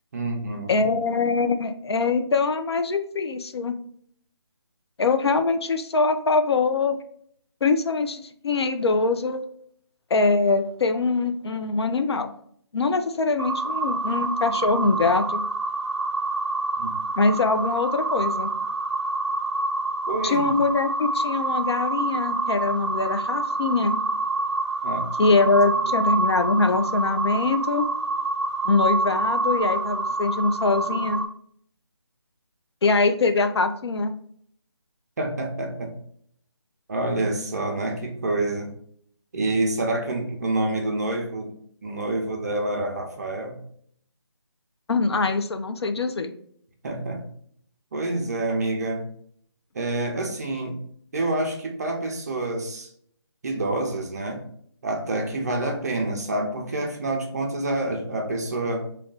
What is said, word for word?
É, é, então é mais difícil. Eu realmente sou a favor, principalmente de quem é idoso, é, ter um, um animal. Não necessariamente um, um cachorro, um gato, mas alguma outra coisa. Tinha uma Pois. mulher que tinha uma galinha, que era, o nome dela Rafinha, Ah, que ela tinha terminado um relacionamento, um noivado, e aí estava se sentindo sozinha. E aí teve a Rafinha. olha só, né? Que coisa. E será que o o nome do noivo, do noivo dela era Rafael? Ah, isso eu não sei dizer. Pois é, amiga. É, assim, eu acho que para pessoas idosas, né, até que vale a pena, sabe? Porque afinal de contas a, a pessoa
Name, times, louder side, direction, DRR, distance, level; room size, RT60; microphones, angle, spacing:
voice 1, 0.1-0.8 16.8-16.9 20.1-20.5 24.8-25.1 35.2-35.9 36.9-38.7 39.3-41.5 41.8-43.6 46.8-47.2 47.9-49.1 49.7-50.8 51.1-52.9 53.4-54.4 54.8-58.9, right 2 dB, 35° right, 2 dB, 0.6 m, -27 dB
voice 2, 0.7-3.8 5.0-7.0 7.6-9.4 10.1-12.3 12.7-15.4 17.2-18.5 20.2-24.0 25.2-27.9 28.6-31.2 32.8-34.1 44.9-46.3, left 3 dB, 65° left, 8 dB, 0.4 m, -23 dB
sound 1, 13.4-31.3, right 3 dB, 80° right, 0.5 m, -27 dB
2.3 x 2.3 x 3.7 m, 0.64 s
figure-of-eight pair, 160°, 14 cm